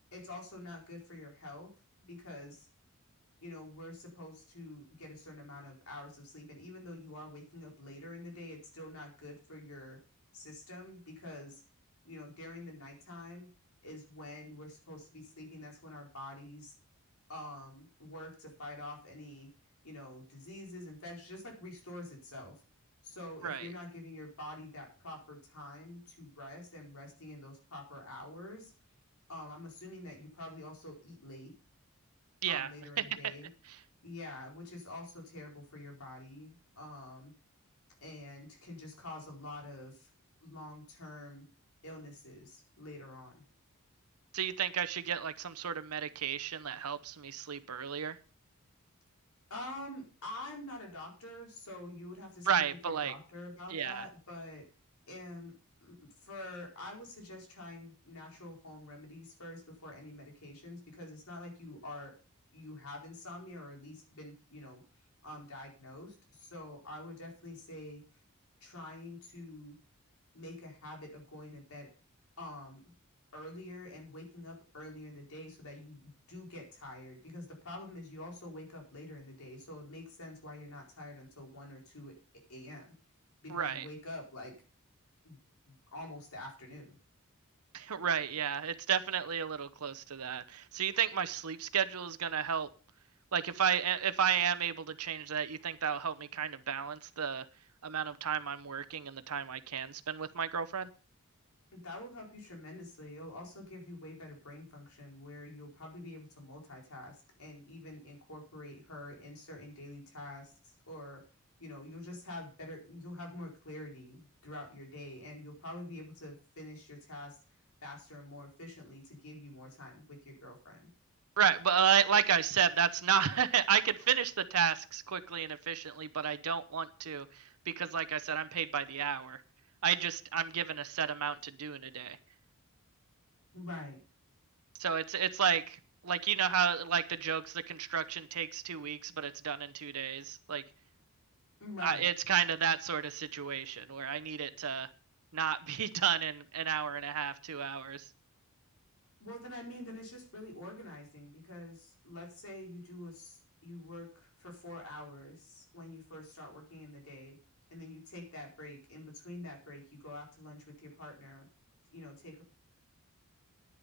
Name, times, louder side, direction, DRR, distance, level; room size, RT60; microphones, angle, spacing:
voice 1, 0.1-1.7 2.0-2.7 3.4-10.0 10.3-11.6 12.0-13.5 13.8-16.7 17.3-19.5 19.8-22.6 23.0-28.7 29.3-31.5 32.5-33.5 34.0-37.3 38.0-40.1 40.4-41.5 41.8-43.4 49.5-52.5 52.8-54.6 55.1-62.1 62.5-64.8 65.2-68.0 68.6-69.8 70.3-71.9 72.4-72.8 73.3-82.9 83.4-84.5 85.2-85.4 85.7-87.0 101.7-111.2 111.6-117.4 117.8-120.9 133.5-134.0 141.6-142.1 149.2-157.4 157.7-161.5 161.9-162.4, left 1 dB, 80° left, 1 dB, 4.6 m, -47 dB
voice 2, 44.3-48.2 52.5-53.1 53.7-54.0 83.5-83.9 87.7-92.7 93.3-97.5 97.8-100.9 121.4-129.4 129.8-132.2 134.8-140.6 141.8-144.9 145.3-148.1, right 8 dB, 90° right, 13 dB, 0.9 m, -32 dB
10.5 x 10.0 x 5.4 m, 0.35 s
head